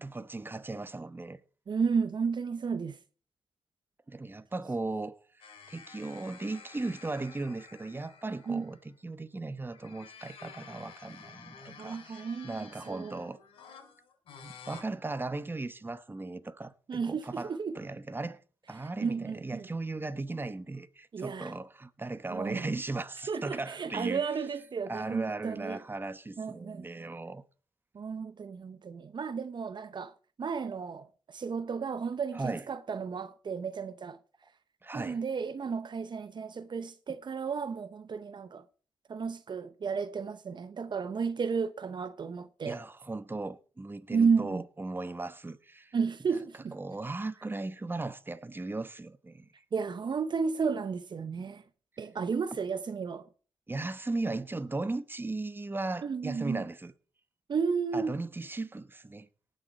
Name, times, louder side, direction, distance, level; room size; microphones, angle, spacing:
voice 1, 0.0-1.4 4.1-13.4 14.4-18.4 18.7-24.2 24.9-27.4 32.3-32.6 34.8-35.2 42.7-45.9 46.7-49.5 53.7-56.9 57.9-59.3, right 2 dB, 25° right, 1.1 m, -37 dB
voice 2, 1.7-3.0 8.5-8.6 11.8-13.2 16.9-17.8 19.0-19.7 21.1-21.5 22.3-22.7 23.3-25.8 26.4-26.9 27.9-34.2 34.9-38.6 39.1-42.8 44.1-44.6 45.9-46.8 49.7-51.6 52.0-53.3 56.0-56.6 57.5-58.2, right 5 dB, 55° right, 0.8 m, -33 dB
sound 1, 5.4-8.9 9.6-14.8, left 6 dB, 85° left, 2.5 m, -51 dB
18.5 x 6.7 x 4.4 m
cardioid pair, 55°, 9 cm